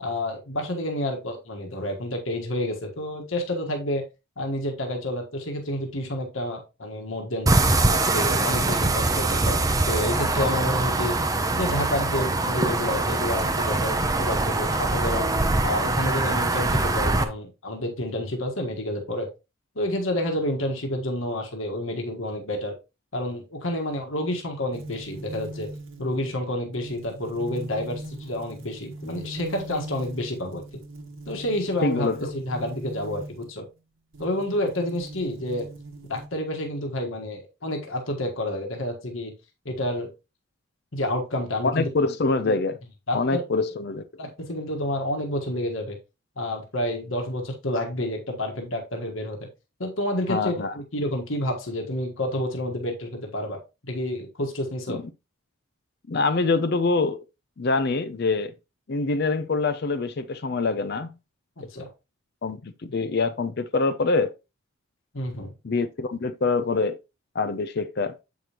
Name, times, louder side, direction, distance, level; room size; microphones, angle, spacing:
voice 1, 0.0-4.0 4.4-7.5 7.9-11.1 11.5-15.3 15.6-19.3 19.7-22.7 23.1-25.7 26.0-30.6 31.3-33.7 34.2-35.6 36.1-39.3 39.6-40.1 40.9-41.9 43.1-43.4 44.2-46.0 46.4-49.5 49.8-55.0 61.6-61.9 65.1-65.5, left 1 dB, 65° left, 1.4 m, -29 dB
sound 1, 7.5-17.2, right 2 dB, 15° right, 0.5 m, -23 dB
sound 2, 24.7-33.6 34.1-36.3, right 1 dB, 65° right, 1.2 m, -40 dB
voice 2, 31.8-32.3 41.6-42.8 43.1-44.1 50.3-50.7 54.9-55.1 56.1-57.2 57.6-58.5 58.9-61.1 62.4-64.3 65.6-67.0 67.3-68.1, left 3 dB, 50° left, 0.5 m, -25 dB
7.8 x 5.1 x 2.9 m
head